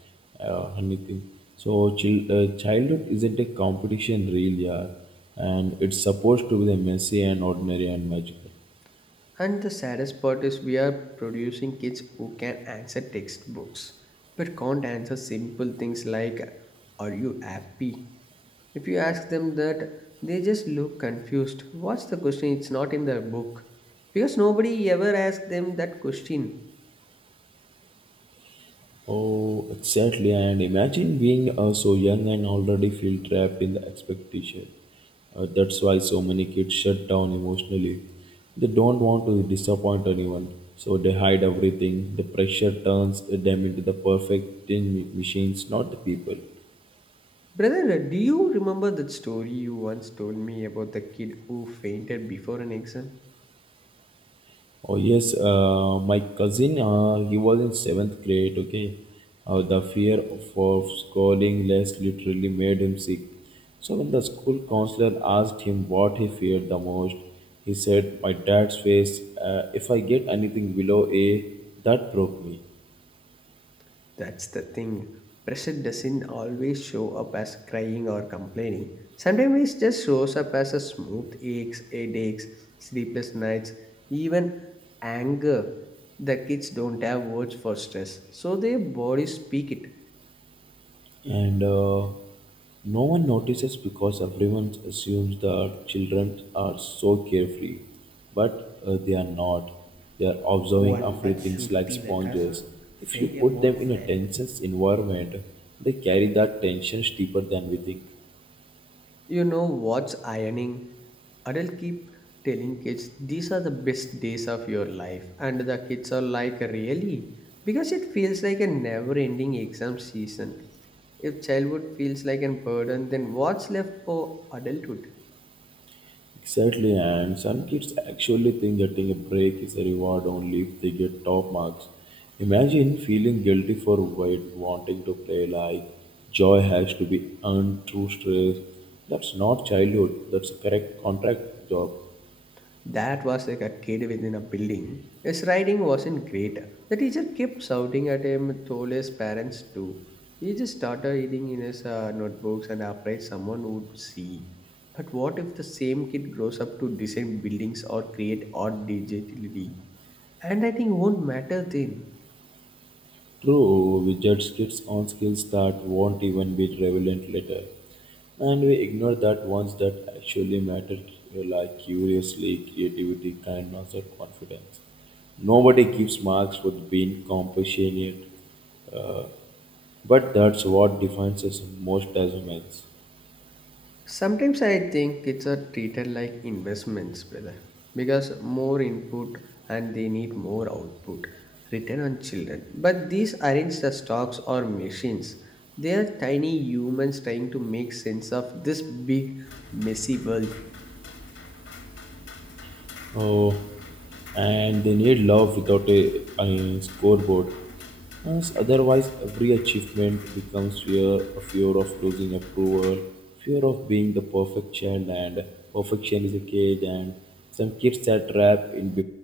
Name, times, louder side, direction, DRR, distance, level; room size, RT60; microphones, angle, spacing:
voice 1, 0.4-1.2 1.7-4.9 5.4-8.2 29.1-33.9 34.3-34.6 35.3-38.0 38.6-40.5 40.9-44.4 44.7-46.4 54.9-58.9 59.5-60.2 60.6-63.2 63.9-67.1 67.7-71.4 71.8-72.6 91.2-92.1 92.8-97.8 98.4-98.5 98.8-99.6 100.2-102.5 103.1-105.4 105.8-108.0 126.5-131.7 132.4-135.8 136.3-138.5 139.1-141.4 141.7-141.9 163.4-167.7 168.4-171.0 171.3-174.0 174.5-174.6 175.4-178.1 178.9-179.3 180.0-182.6 203.1-203.6 204.3-207.5 208.2-211.3 211.5-213.0 213.4-215.4 215.7-217.1 217.6-219.0, right 1 dB, 30° right, 12 dB, 0.7 m, -23 dB
voice 2, 9.4-13.9 14.4-16.5 17.0-18.0 18.7-19.9 20.2-23.5 24.1-26.5 47.5-53.1 74.2-75.1 75.5-78.9 79.2-82.5 82.8-83.7 84.1-84.5 85.0-85.7 86.2-89.8 109.3-110.8 111.4-112.0 112.4-117.2 117.6-120.5 121.2-125.0 142.8-145.0 145.2-149.9 150.4-154.4 154.9-159.7 160.4-162.0 184.1-187.6 187.9-189.3 189.7-191.2 191.7-195.3 195.8-200.5, equal, ahead, 5 dB, 0.9 m, -27 dB
Human voice, 100.2-104.3 104.7-104.8 105.3-105.4, right 1 dB, 45° right, 1.2 m, -34 dB
sound 1, 199.4-212.9, left 3 dB, 85° left, 1.6 m, -43 dB
17.5 x 7.0 x 7.6 m, 0.97 s
head